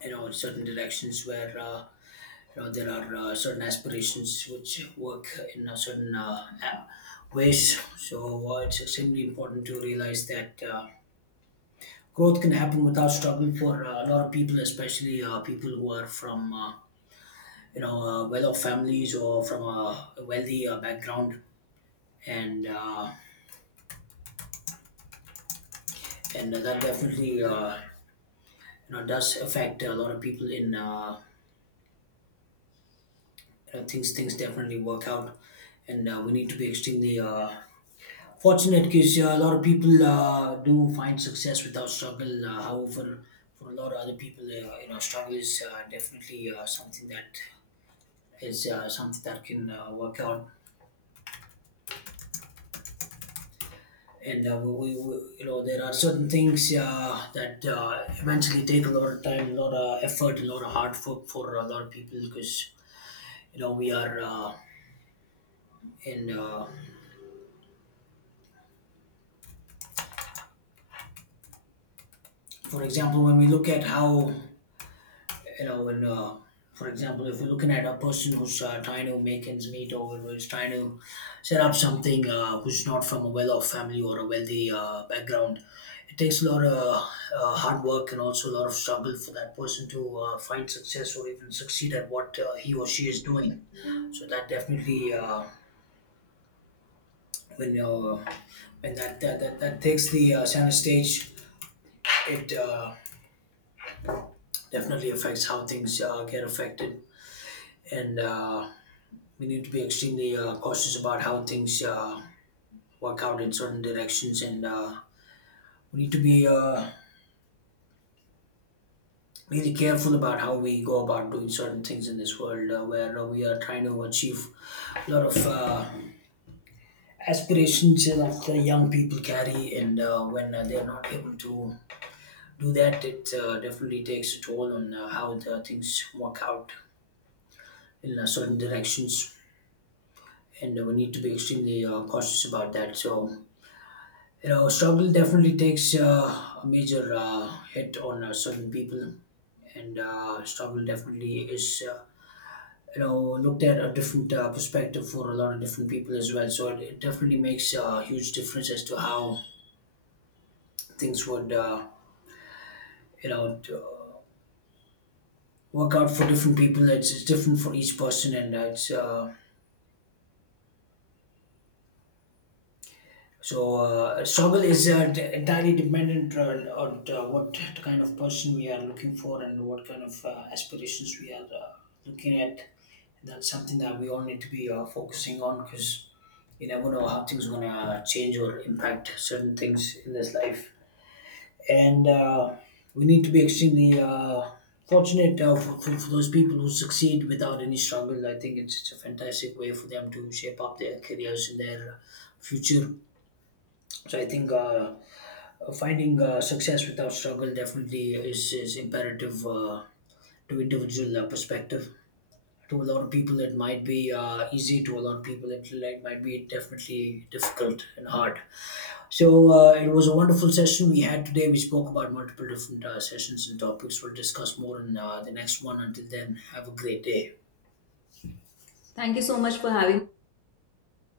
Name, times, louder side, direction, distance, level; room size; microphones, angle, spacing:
voice 1, 0.0-10.9 11.8-16.8 17.1-21.4 22.2-23.3 24.7-24.8 25.5-25.6 25.9-27.9 28.6-31.2 33.7-37.7 38.0-43.2 43.6-47.5 48.4-50.5 51.3-51.4 51.9-52.0 52.3-52.5 53.0-53.8 54.2-64.8 65.8-67.5 70.0-70.5 70.9-71.1 72.6-74.5 74.8-76.4 76.7-95.6 97.5-101.6 102.0-103.1 103.8-108.8 109.4-112.3 112.7-115.4 115.9-117.0 119.5-126.1 126.5-126.6 127.2-136.8 137.6-139.3 140.2-144.1 144.4-149.2 149.6-159.6 160.8-162.0 162.3-164.2 165.7-169.4 172.9-173.0 173.4-181.8 182.1-182.7 183.2-186.1 186.6-190.7 191.1-192.6 192.9-194.6 194.9-203.0 203.9-209.9 210.5-211.9 212.7-227.3 228.2-228.4, left 3 dB, 45° left, 0.5 m, -27 dB
voice 2, 229.0-230.0, left 8 dB, 90° left, 1.7 m, -24 dB
4.9 x 2.7 x 2.3 m
omnidirectional pair, 2.0 m